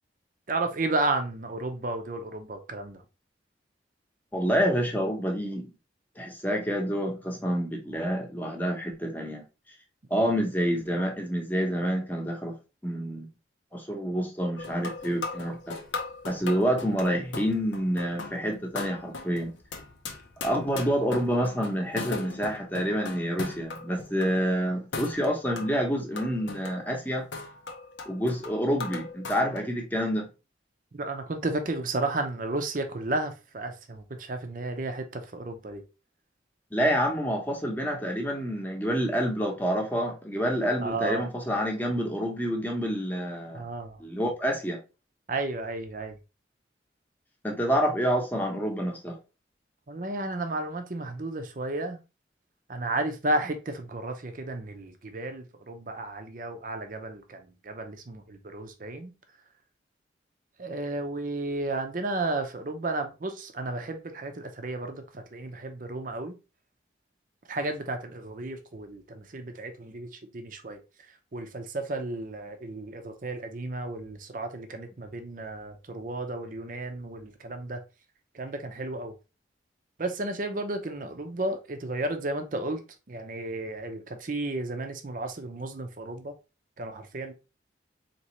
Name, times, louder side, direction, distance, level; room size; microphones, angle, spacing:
voice 1, 0.5-3.0 30.9-35.8 40.8-41.2 43.5-44.0 45.3-46.2 49.9-52.0 52.7-59.1 60.6-66.3 67.5-70.8 71.3-77.8 78.3-79.1 80.0-82.8 83.1-86.3 86.8-87.3, right 2 dB, 45° right, 0.6 m, -33 dB
voice 2, 4.3-5.7 6.2-9.4 10.1-12.5 12.8-13.3 13.7-15.7 16.2-19.5 20.4-27.3 28.1-30.3 36.7-43.6 44.0-44.8 47.4-49.2, equal, 10° left, 0.9 m, -28 dB
sound 1, 14.6-24.3 24.9-29.6, left 3 dB, 85° left, 0.7 m, -39 dB
4.2 x 3.0 x 3.0 m
head